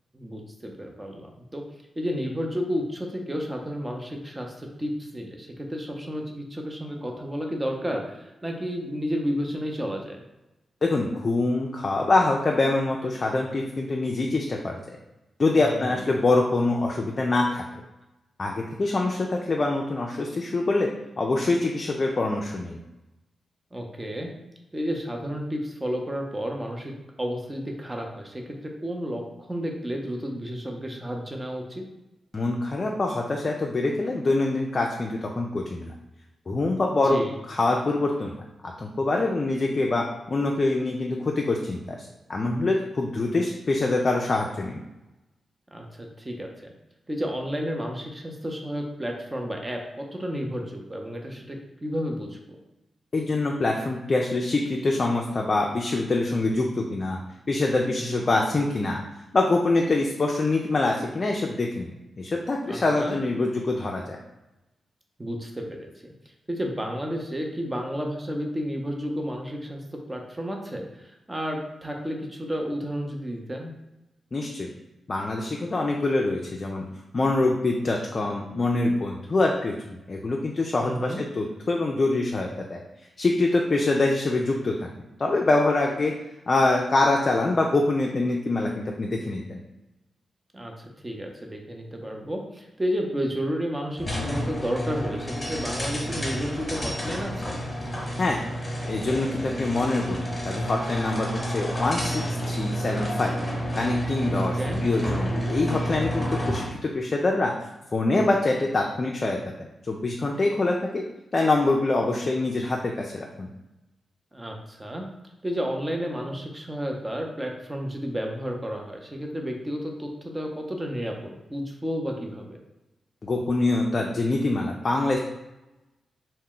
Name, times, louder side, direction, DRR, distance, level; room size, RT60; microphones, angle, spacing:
voice 1, 0.1-1.6 2.0-10.2 15.5-16.0 23.7-24.3 24.7-26.9 27.2-31.8 37.0-37.3 45.7-46.7 47.1-52.6 62.6-63.2 65.2-66.1 66.5-73.7 80.8-81.2 90.5-97.6 104.6-104.8 114.3-115.1 115.4-122.6, equal, 25° right, 1 dB, 0.6 m, -32 dB
voice 2, 10.8-14.8 15.4-17.6 18.4-20.9 21.2-22.8 32.3-35.9 36.5-37.2 37.5-38.3 38.6-44.8 53.1-57.2 57.5-59.0 59.3-64.2 74.3-74.7 75.1-76.9 77.1-82.8 83.2-84.7 85.2-86.1 86.5-89.6 98.2-98.4 98.9-103.3 103.7-107.5 107.9-111.0 111.3-113.5 123.2-125.2, left 2 dB, 50° left, 0 dB, 0.3 m, -25 dB
sound 1, 94.0-106.8, equal, 25° left, 1.0 m, -30 dB
2.1 x 2.1 x 3.7 m, 0.97 s
supercardioid pair, 40°, 0 cm